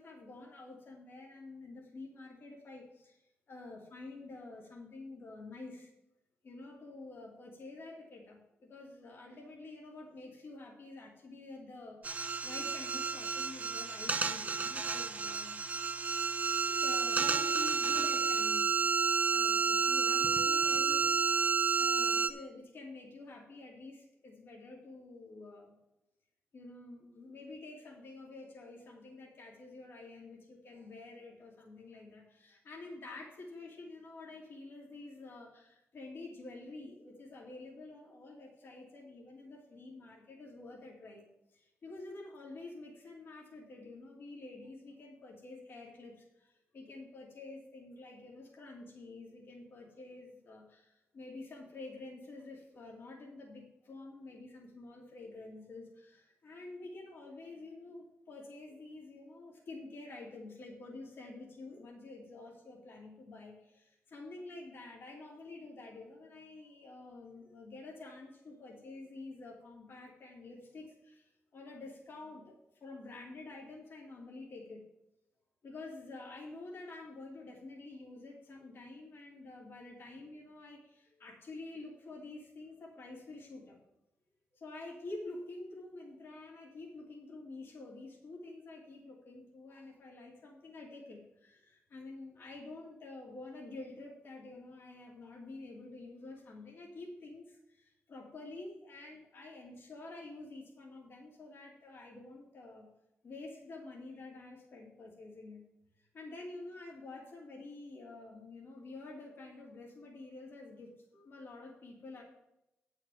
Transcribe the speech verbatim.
I've gone out somewhere and in the flea market, if I uh, find uh, something uh, nice, you know, to uh, purchase, I pick it up because uh, ultimately, you know, what makes you happy is actually uh, the right kind of shopping is what I find. You know, like, uh, so life feels good at times. Uh, if you have nothing else uh, which, uh, which can make you happy, at least it's better to. Uh, you know, maybe take something of your choice, something that catches your eye and which you can wear it or something like that. And in that situation, you know what I feel is these uh, trendy jewelry which is available on all websites and even in the flea market is worth a try, because you can always mix and match with it. You know, we ladies, we can purchase hair clips, we can purchase things like, you know, scrunchies, we can purchase uh, maybe some fragrances, if uh, not in the big form, maybe some small fragrances. And we can always, you know, purchase these, you know, skincare items like what you said, which you, once you exhaust, you're planning to buy something like that. I normally do that, you know, when I um, get a chance to purchase these uh, compact and lipsticks on a discount from branded items, I normally take it because uh, I know that I'm going to definitely use it sometime, and uh, by the time, you know, I actually look for these things, the price will shoot up. So I keep looking through Mintra and I keep looking through Meesho. These two things I keep looking through, and if I like something, I take it. I mean, I don't uh, go on a guilt trip that, you know, I have not been able to use or something. I keep things properly and I ensure I use each one of them so that uh, I don't uh, waste the money that I have spent purchasing it. And then, you know, I've got some very uh, you know, weird kind of dress materials as gifts from a lot of people.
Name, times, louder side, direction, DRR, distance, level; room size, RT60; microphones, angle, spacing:
voice 1, 0.0-3.2 3.5-5.9 6.4-15.6 16.6-18.9 19.3-21.5 21.8-25.7 26.5-41.3 41.5-72.5 72.8-74.8 75.6-83.8 84.5-102.9 103.2-105.6 106.1-112.2, left 2 dB, 55° left, -2 dB, 2.8 m, -49 dB
scaryscape spyone, 12.0-22.3, right 5 dB, 35° right, 0.9 m, -30 dB
9.4 x 6.4 x 6.9 m, 0.87 s
wide cardioid pair, 125°, 4 cm